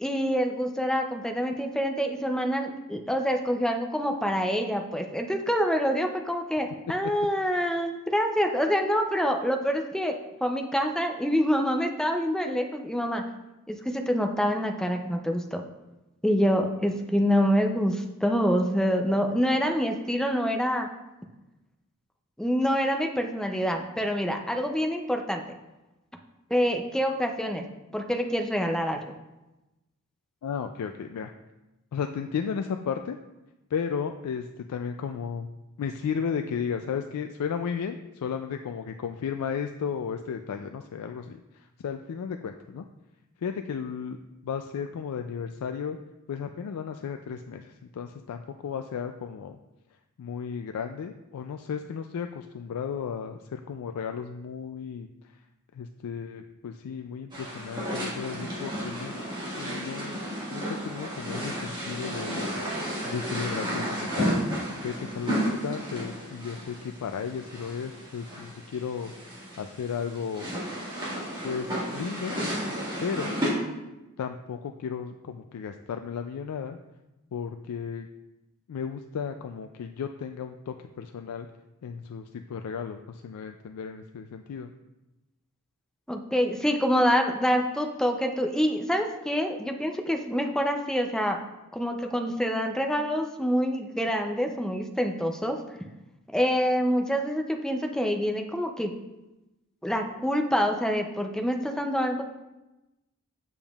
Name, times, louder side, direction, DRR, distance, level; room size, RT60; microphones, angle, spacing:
voice 1, 0.0-13.2 13.7-15.6 16.2-20.9 22.4-25.4 26.5-27.6 27.9-29.1 86.1-91.4 91.7-95.6 96.3-98.9 99.8-102.2, equal, 5° left, 3 dB, 0.4 m, -26 dB
voice 2, 30.4-31.3 31.9-33.2 33.7-35.5 35.8-42.9 43.4-44.2 44.4-46.0 46.3-49.6 50.2-55.1 55.7-59.1 59.6-60.2 60.5-62.5 63.0-64.4 64.8-69.1 69.6-70.5 71.4-72.3 73.0-73.3 74.2-76.8 77.3-78.1 78.7-81.5 81.8-84.7, left 6 dB, 90° left, 6 dB, 0.3 m, -34 dB
sound 1, 57.3-73.5, equal, 20° right, 1.7 m, -33 dB
7.2 x 6.9 x 2.3 m, 1.0 s
head